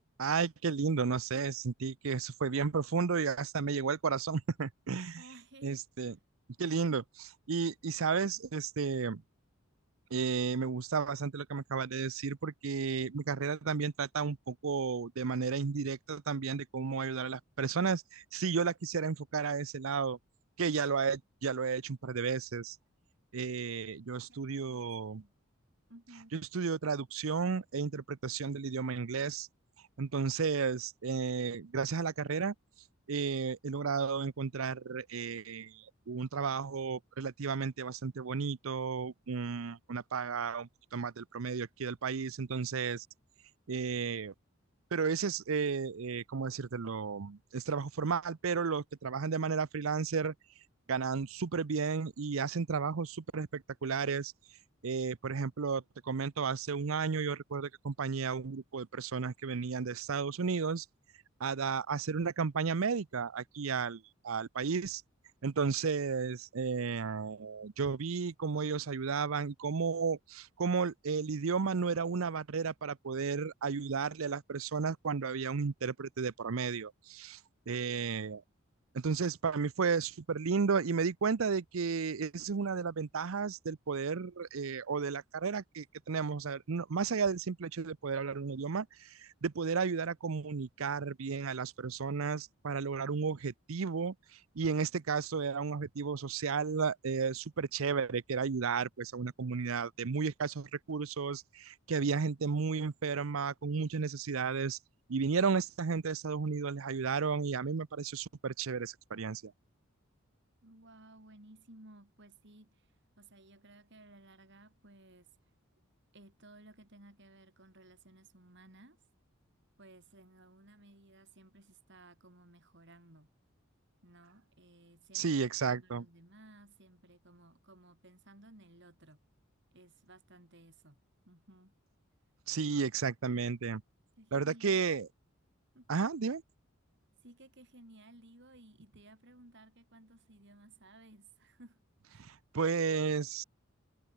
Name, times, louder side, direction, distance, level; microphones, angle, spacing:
voice 1, 0.2-5.2 5.6-6.1 6.6-9.2 10.1-20.2 20.6-22.8 23.3-25.2 26.3-29.5 30.0-32.5 33.1-43.1 43.7-44.3 44.9-50.3 50.9-54.3 54.8-60.9 61.4-65.0 65.4-77.4 77.7-78.4 78.9-94.1 94.6-104.8 105.1-109.5 125.1-126.1 132.5-133.8 134.3-135.1 135.9-136.4 142.2-143.4, right 5 dB, 80° right, 0.6 m, -33 dB
voice 2, 5.2-6.1 24.3-25.3 25.9-26.4 77.9-78.4 110.6-115.3 116.1-119.0 119.8-123.3 124.0-129.2 129.7-131.0 131.2-131.7 132.7-132.8 134.2-134.8 135.7-136.0 137.2-141.8 142.1-142.3, right 2 dB, 60° right, 5.1 m, -58 dB
head